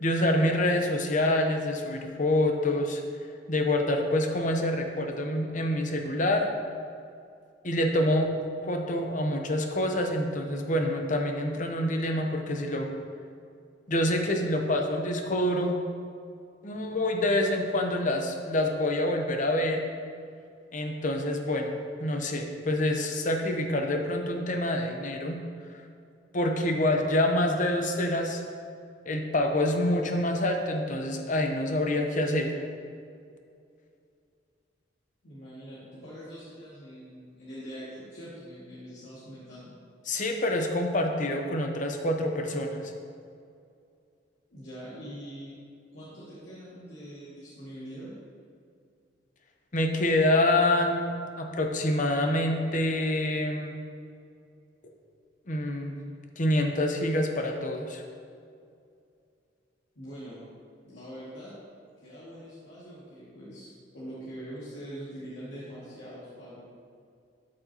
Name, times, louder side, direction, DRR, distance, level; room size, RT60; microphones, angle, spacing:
voice 1, 0.0-3.0 3.5-6.5 7.6-8.3 8.7-12.9 13.9-15.8 16.6-19.9 20.7-25.4 26.3-28.4 29.0-32.6 40.1-42.9 49.7-53.7 55.5-56.0 56.4-58.0, left 1 dB, 45° left, 3 dB, 0.8 m, -26 dB
voice 2, 35.2-39.7 44.5-45.6 45.9-48.1 60.0-60.4 60.8-61.6 62.0-63.7 63.9-66.7, equal, 85° left, -11 dB, 2.1 m, -43 dB
12.0 x 6.4 x 2.9 m, 2.4 s
head